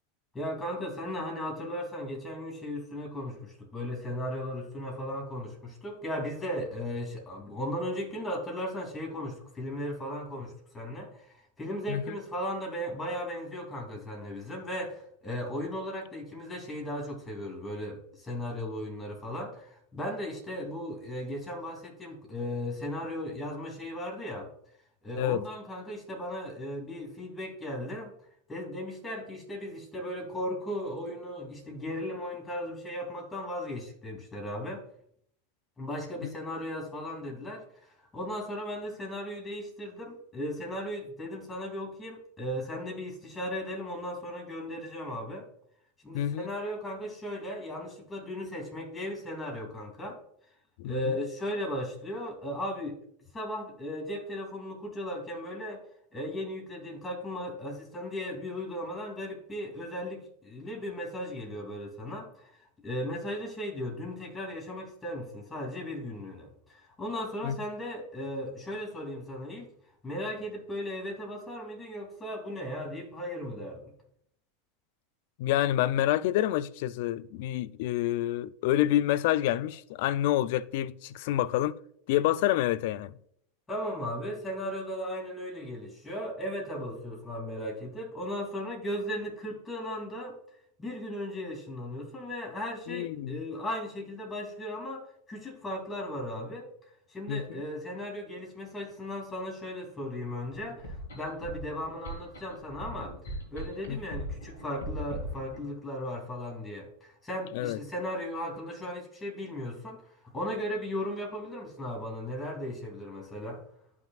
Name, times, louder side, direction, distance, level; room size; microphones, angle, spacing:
voice 1, 0.3-24.5 25.0-28.1 28.5-34.9 35.8-37.6 38.1-45.5 46.0-50.2 50.8-53.0 53.3-55.8 56.1-62.5 62.8-69.7 70.0-73.9 83.7-90.4 90.8-96.7 97.1-103.2 103.5-113.6, left 1 dB, 15° left, 3.0 m, -36 dB
voice 2, 46.1-46.5 50.8-51.1 67.4-67.6 75.4-81.8 82.1-83.2 92.9-93.4 97.3-97.6 103.9-104.0 107.5-107.8, left 13 dB, 60° left, 0.3 m, -28 dB
sound 1, 100.5-105.6, right 1 dB, 80° left, 2.4 m, -40 dB
12.0 x 6.0 x 2.5 m
figure-of-eight pair, 85°, 0 cm